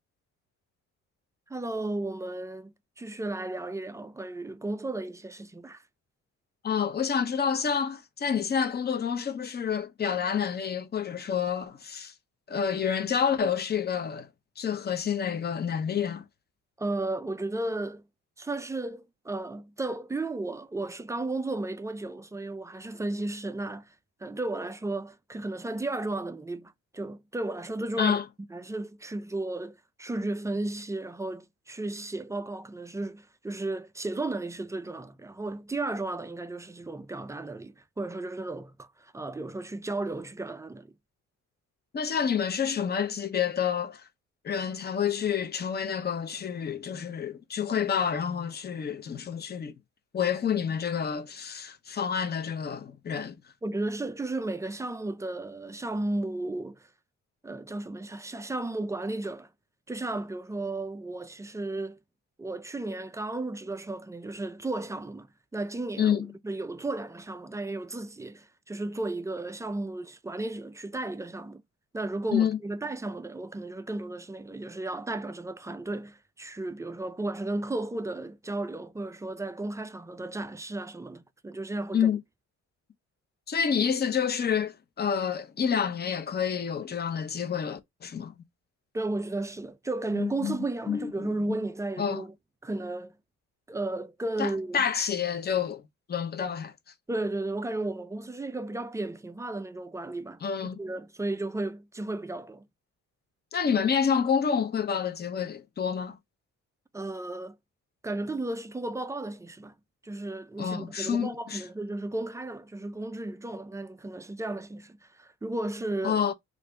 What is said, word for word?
Hello，我们继续来聊一聊关于工作的一些事情吧。啊，我想知道，像在你现在工作中，是不是表达能力或者说，呃，与人交流是一个最核心的一个能力啊？呃，我觉得算是呃，在因为我我是刚工作没多久，所以我还是分析师。那呃，对我来说，可可能算第二重要的能力吧。就对我来说，最重要的嗯还是去做数据分析，然后去写报告，可能是就是写作能力是最重要的。然后第二重要的应该就是这种表达能力，或者说就是那种呃，比如说去交流、去表达的能力。那像你们是什么级别的人才会去成为那个去就是去汇报，然后去怎么说去维护你们这个方案的这个人？我觉得是，就是每个项目的项目，呃，叫什么项项项目管理者吧。就像比如说，我其实我去年刚入职的时候，肯定就是做项目嘛。那今年我嗯就是有做两个项目，但也有自己就是做一个项目管理者去带一个项目。那如果我是一嗯个带项目的人，我可能就是更多的是那个，就是要代表整个团队去，比如说不管是跟客户的交流，或者说在公开场合的展示啊什么的，可能就这样会更。嗯，所以你意思就是呃一两年也可以有这样的机会了，是吗？对，我觉得是的，就感觉公司不一样嘛。就比如说，如果你在一个哦，可能，呃，大更，大企业就轮不到还。对对对，我感觉我们公司是一个比较扁平化的那种管理吧，就嗯，是所以就会机会比较多。那你们面向公众汇报的机会多吗？呃，感觉更多的是通过报告的形式吧，就是你写的哦，书写的报告可能是就是公开的嘛，就是公之于众的，那你可能是这样的形式。如果是哦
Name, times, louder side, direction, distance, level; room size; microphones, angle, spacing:
voice 1, 1.5-5.8 16.8-18.0 18.4-23.9 24.2-28.2 28.5-40.9 53.6-56.9 57.4-59.5 59.9-62.0 62.4-65.3 65.5-71.6 71.9-82.1 88.9-92.3 92.6-93.1 93.7-94.8 97.1-100.4 100.8-102.7 106.9-107.6 108.0-109.7 110.0-116.2, right 2 dB, 10° right, 0.3 m, -34 dB
voice 2, 6.6-12.1 12.5-14.3 14.6-16.2 28.0-28.2 41.9-44.1 44.4-49.7 50.1-53.4 66.0-66.3 72.3-72.6 81.9-82.2 83.5-88.4 90.1-90.6 90.9-91.3 92.0-92.2 94.4-95.8 96.1-96.7 100.4-100.8 103.5-106.2 110.6-111.6 116.0-116.3, left 7 dB, 35° left, 0.6 m, -28 dB
3.1 x 2.5 x 3.2 m
cardioid pair, 90°, 30 cm